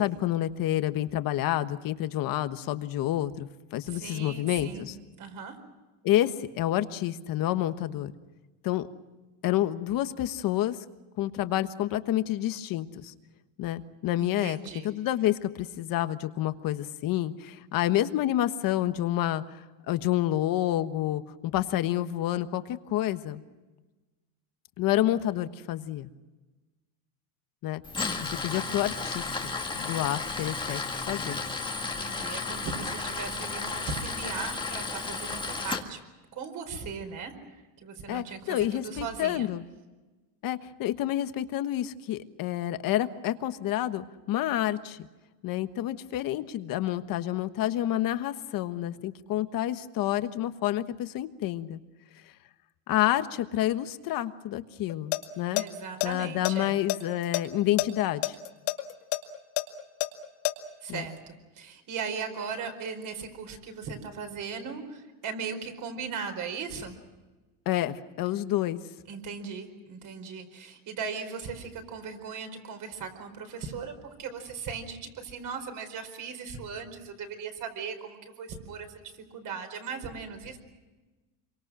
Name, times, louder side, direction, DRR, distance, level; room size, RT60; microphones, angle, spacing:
voice 1, 0.0-4.9 6.0-8.1 8.6-8.9 9.4-10.8 11.2-13.1 13.6-14.6 14.8-22.6 22.9-23.4 24.8-26.1 27.6-27.8 28.2-29.5 29.8-30.8 31.1-31.4 38.1-39.6 40.4-45.1 45.4-51.8 52.9-55.6 56.0-58.4 60.9-61.1 67.6-68.8, left 13 dB, 45° left, 10 dB, 1.4 m, -29 dB
voice 2, 3.9-4.9 5.2-5.6 14.2-14.9 31.8-36.0 36.3-39.5 55.5-56.8 60.8-67.0 69.1-80.6, right 5 dB, 45° right, 6 dB, 4.7 m, -38 dB
Tools, 27.8-35.8, left 4 dB, 10° left, 1.8 m, -33 dB
sound 1, 54.9-55.3 55.6-55.7 56.0-57.4 57.8-57.9 58.2-60.5, left 18 dB, 80° left, 2.3 m, -28 dB
27.0 x 24.0 x 6.2 m, 1.2 s
cardioid pair, 160°, 46 cm